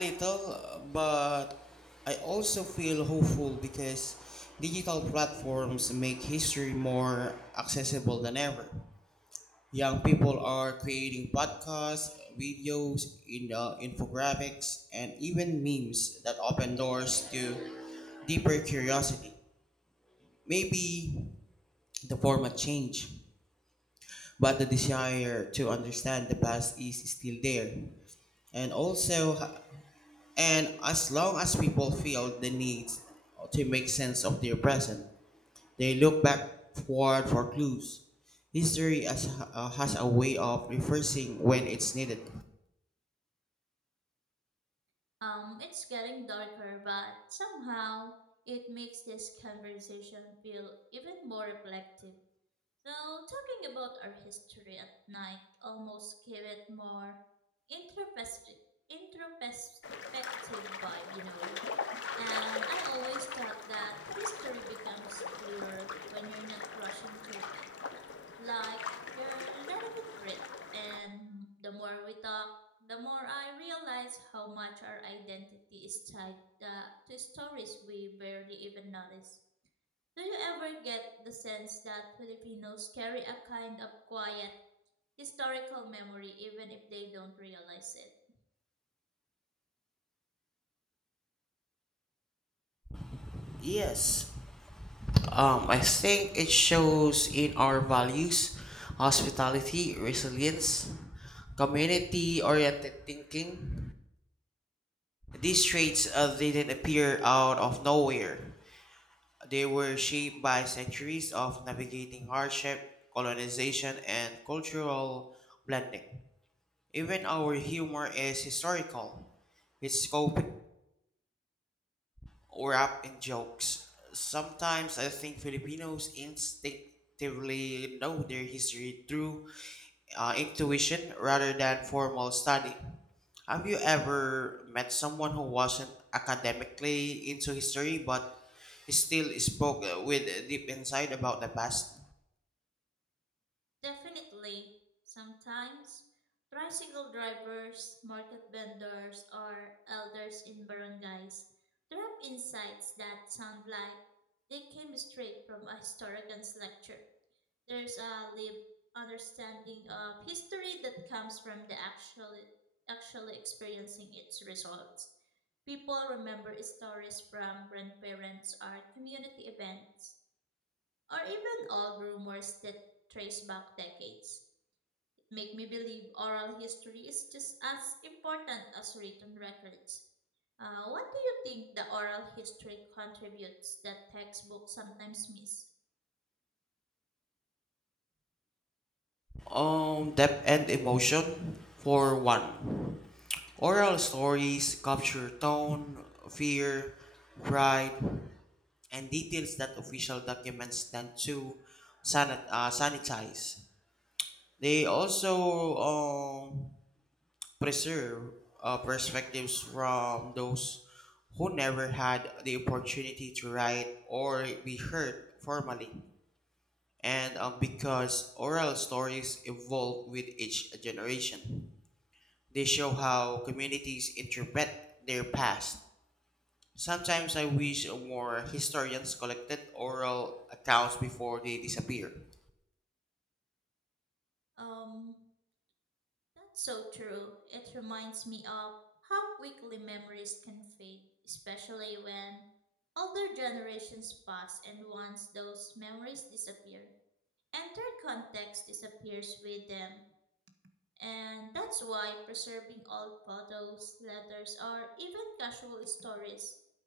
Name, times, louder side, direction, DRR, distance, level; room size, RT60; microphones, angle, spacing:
voice 1, 0.0-8.8 9.7-19.3 20.5-21.3 22.0-23.2 24.0-27.9 28.5-29.8 30.4-35.0 35.8-36.4 36.7-38.0 38.5-42.4 92.9-103.9 105.3-109.0 109.4-112.8 113.1-115.2 115.7-116.0 116.9-119.2 119.8-120.4 122.5-126.8 127.2-133.0 133.5-135.9 136.3-138.2 138.6-141.8 189.5-193.0 193.3-198.3 198.9-203.5 204.6-206.7 207.6-208.3 208.6-215.1 215.4-216.0 217.0-221.6 222.5-224.7 225.0-225.8 226.8-230.3 230.6-232.1, equal, 5° left, 7 dB, 0.8 m, -32 dB
voice 2, 45.2-48.1 48.5-52.2 52.8-57.1 57.7-58.5 58.9-59.8 60.1-61.6 62.2-67.6 68.4-68.8 69.2-70.4 70.7-72.5 72.8-79.4 80.2-84.5 85.2-88.1 143.8-144.7 145.2-146.0 146.5-151.4 151.9-154.0 154.5-157.0 157.7-158.6 158.9-162.4 162.9-165.1 165.7-170.1 171.1-172.7 173.1-174.4 175.3-180.0 180.6-185.6 234.6-235.2 236.4-238.7 239.0-242.4 243.0-246.9 247.5-250.0 251.0-256.5, right 2 dB, 70° right, 6 dB, 1.7 m, -42 dB
sound 1, 59.8-71.0, left 5 dB, 80° left, 0.8 m, -41 dB
13.0 x 8.6 x 5.3 m, 0.82 s
head